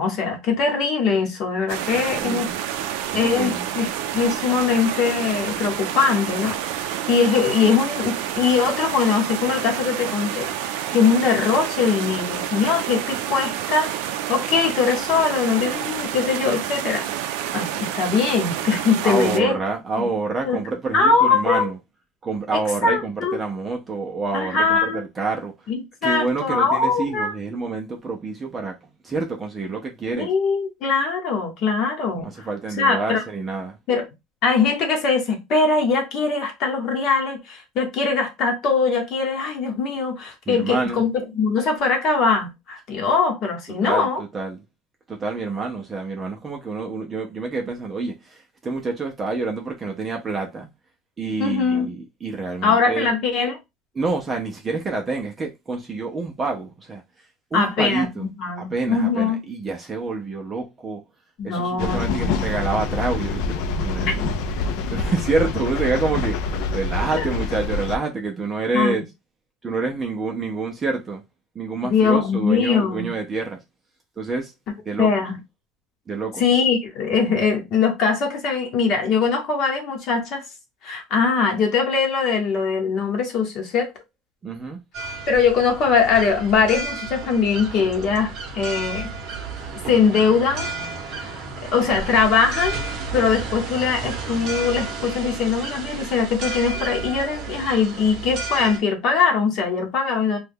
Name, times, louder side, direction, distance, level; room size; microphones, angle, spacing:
voice 1, 0.0-2.5 3.1-13.9 14.3-17.0 17.5-19.5 20.4-20.6 20.9-21.7 22.8-23.4 24.3-25.0 25.7-27.3 30.1-32.3 32.8-33.2 33.9-34.1 34.4-44.2 51.4-51.9 52.6-53.6 57.5-59.4 61.4-62.5 64.0-64.1 68.7-69.0 71.8-73.1 75.0-75.4 76.4-80.4 80.8-83.9 85.3-89.1 89.9-90.7 91.1-91.4 91.7-92.8 93.1-100.4, left 5 dB, 40° left, 1.0 m, -21 dB
sound 1, 1.7-19.4, right 11 dB, 85° right, 0.4 m, -29 dB
voice 2, 1.9-2.6 3.1-3.7 19.0-21.8 22.2-25.5 26.0-28.8 29.0-30.3 32.1-33.8 40.5-41.0 43.7-44.6 45.1-50.7 51.2-53.1 53.9-57.0 57.5-58.3 58.6-61.0 61.4-64.3 64.9-69.0 69.6-71.2 71.5-73.6 74.2-74.5 74.9-75.3 76.1-76.4 84.4-84.8, right 3 dB, 15° right, 0.5 m, -27 dB
sound 2, 61.8-68.0, left 3 dB, 60° left, 0.5 m, -26 dB
Seaside Town, 84.9-98.8, right 3 dB, 40° right, 0.8 m, -32 dB
3.1 x 2.2 x 3.5 m
cardioid pair, 175°, 0 cm